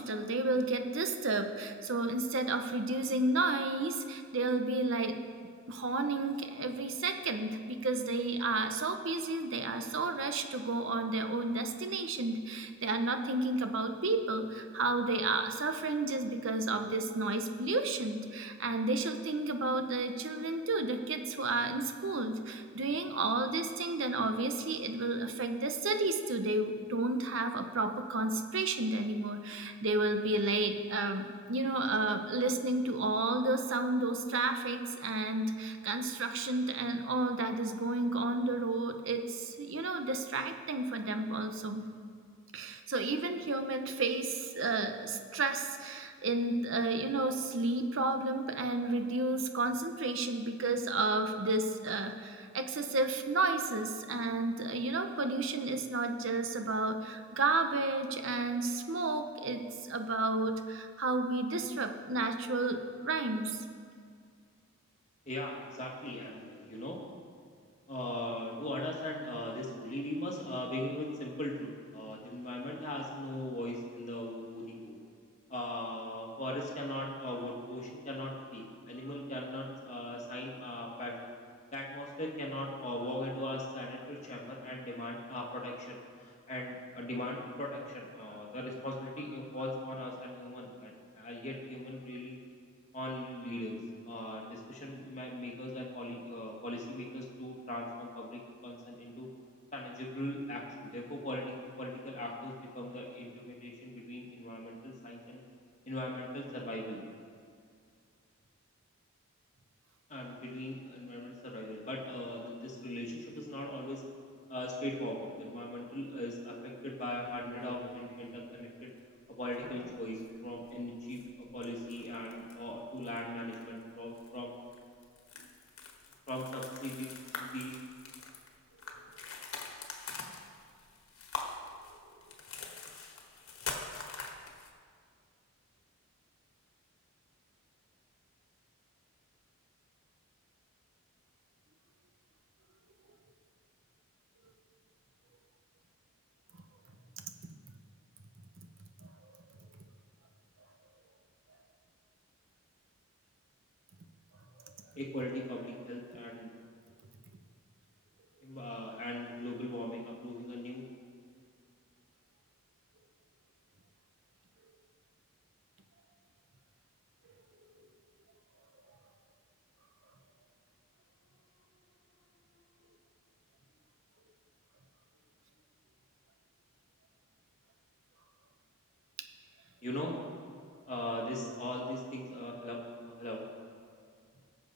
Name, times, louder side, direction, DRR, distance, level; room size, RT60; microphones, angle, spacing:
voice 1, 0.0-5.2 5.7-41.8 42.5-63.7 149.0-149.1 154.6-154.7, right 2 dB, 65° right, 7 dB, 0.8 m, -32 dB
voice 2, 65.2-67.0 67.9-75.0 75.5-81.3 81.7-92.4 92.9-99.3 99.7-105.4 105.8-107.0 110.1-114.0 114.5-118.9 119.3-124.5 126.3-127.8 154.9-156.5 158.4-160.8 179.8-180.2 180.9-183.4, left 1 dB, 30° left, -2 dB, 1.7 m, -40 dB
sound 1, 117.0-118.4 119.5-120.3 120.6-120.7 121.1-122.6 123.0-123.2 123.5-123.8 124.2-124.3 124.7-134.7, left 4 dB, 85° left, 1.4 m, -44 dB
18.0 x 7.1 x 4.0 m, 2.1 s
head